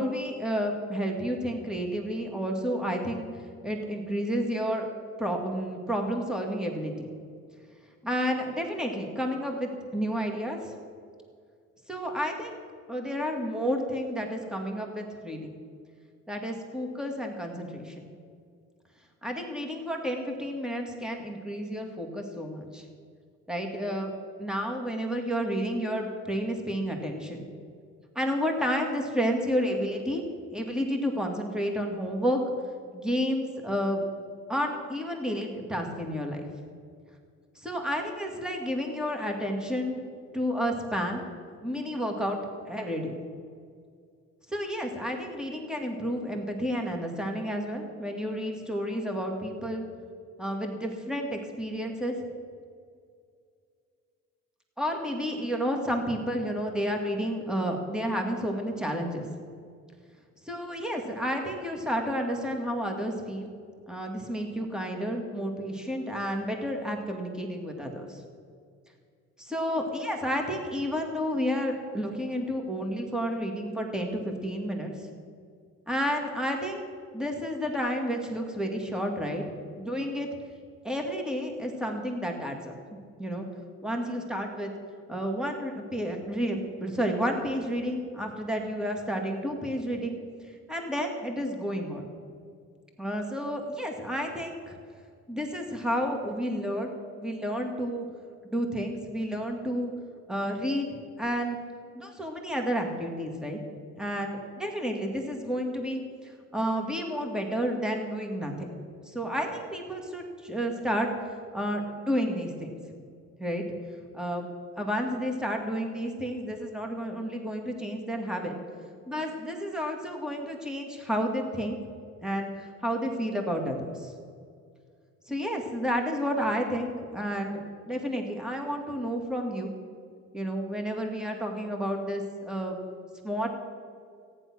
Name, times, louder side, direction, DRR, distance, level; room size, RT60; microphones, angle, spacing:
voice 1, 0.0-3.3 3.6-4.9 5.2-7.1 8.0-10.6 11.9-12.5 12.9-15.5 16.3-18.0 19.2-22.8 23.5-24.1 24.4-27.5 28.2-30.2 30.5-32.4 32.9-34.0 34.5-36.5 37.6-40.0 40.3-41.2 41.6-42.4 42.7-43.2 44.5-49.9 50.4-52.1 54.8-59.3 60.4-63.5 63.9-68.2 69.4-75.1 75.9-79.4 79.8-80.3 80.8-82.7 83.2-83.5 83.8-84.7 85.1-90.2 90.7-92.1 93.0-94.8 95.3-96.9 97.2-98.1 98.5-99.9 100.3-100.9 101.2-101.6 101.9-103.6 104.0-108.7 109.1-111.1 111.5-112.8 113.4-113.6 114.1-114.5 114.8-118.6 119.1-121.8 122.2-124.1 125.3-127.6 127.9-129.7 130.3-132.8 133.2-133.5, equal, ahead, 2 dB, 2.1 m, -31 dB
14.5 x 10.0 x 6.1 m, 2.2 s
cardioid pair, 90°, 30 cm